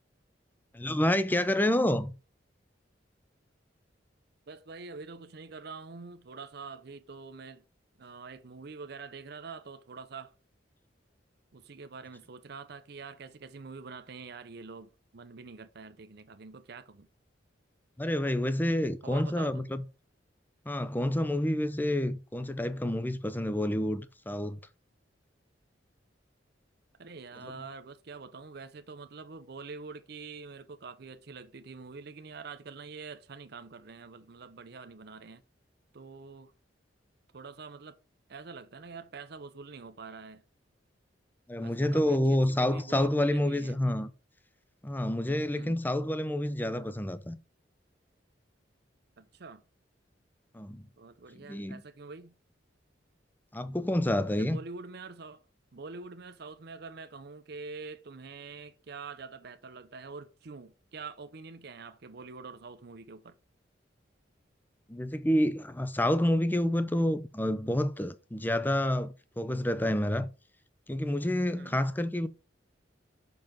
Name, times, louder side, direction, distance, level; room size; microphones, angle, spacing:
voice 1, 0.7-2.1 18.0-19.8 20.7-24.6 27.4-27.5 41.5-44.1 44.8-47.4 50.5-50.9 51.4-51.8 53.5-54.6 64.9-70.3 70.9-72.3, left 1 dB, 10° left, 0.6 m, -28 dB
voice 2, 4.5-7.6 8.0-10.3 11.5-17.1 19.0-19.7 27.0-35.4 35.9-36.5 37.3-38.0 38.3-40.4 41.6-43.8 45.5-45.8 49.2-49.6 51.0-52.3 54.4-55.4 55.7-63.3 71.6-71.8, right 4 dB, 60° right, 0.6 m, -45 dB
5.9 x 5.4 x 5.1 m
head